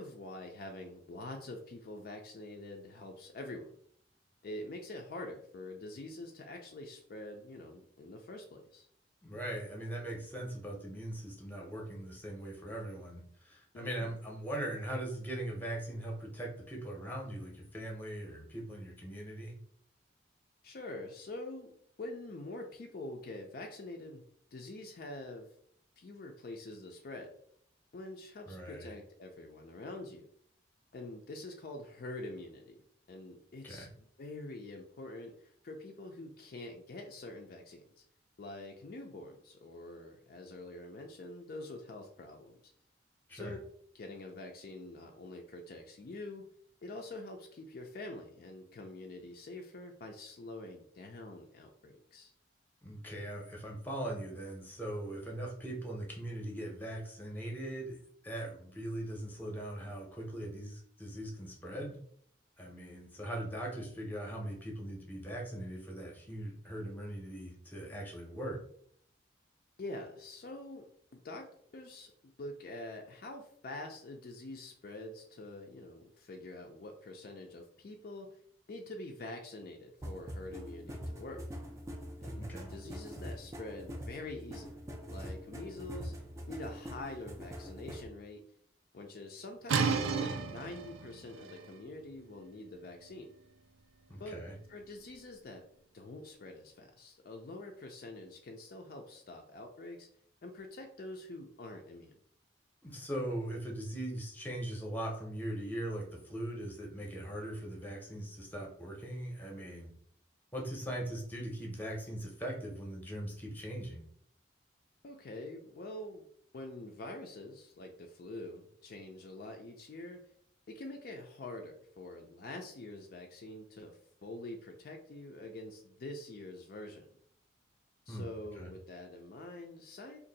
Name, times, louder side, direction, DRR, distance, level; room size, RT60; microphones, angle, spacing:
voice 1, 0.0-3.7 4.4-8.9 13.7-14.1 20.6-24.2 24.5-25.5 26.0-27.3 27.9-30.3 30.9-32.8 33.1-37.9 38.4-42.6 43.3-43.6 43.9-46.5 46.8-52.3 69.8-70.9 71.2-78.4 78.7-81.4 82.2-84.8 85.1-86.1 86.5-88.4 88.9-93.3 94.2-94.4 94.7-95.7 95.9-100.1 100.4-102.2 115.0-116.2 116.5-120.2 120.7-127.2 128.1-130.2, left 2 dB, 50° left, 2 dB, 0.4 m, -46 dB
voice 2, 9.2-19.5 28.5-28.9 33.6-33.9 43.3-43.6 52.8-58.0 58.2-62.0 62.6-68.6 82.4-82.7 94.1-94.5 102.8-109.9 110.5-114.0 128.1-128.3 128.6-128.7, right 1 dB, 10° left, -1 dB, 0.7 m, -40 dB
sound 1, 80.0-88.1, equal, 15° right, 0.4 m, -44 dB
sound 2, 89.7-95.3, right 5 dB, 90° right, 0.4 m, -36 dB
2.7 x 2.5 x 3.9 m, 0.64 s
head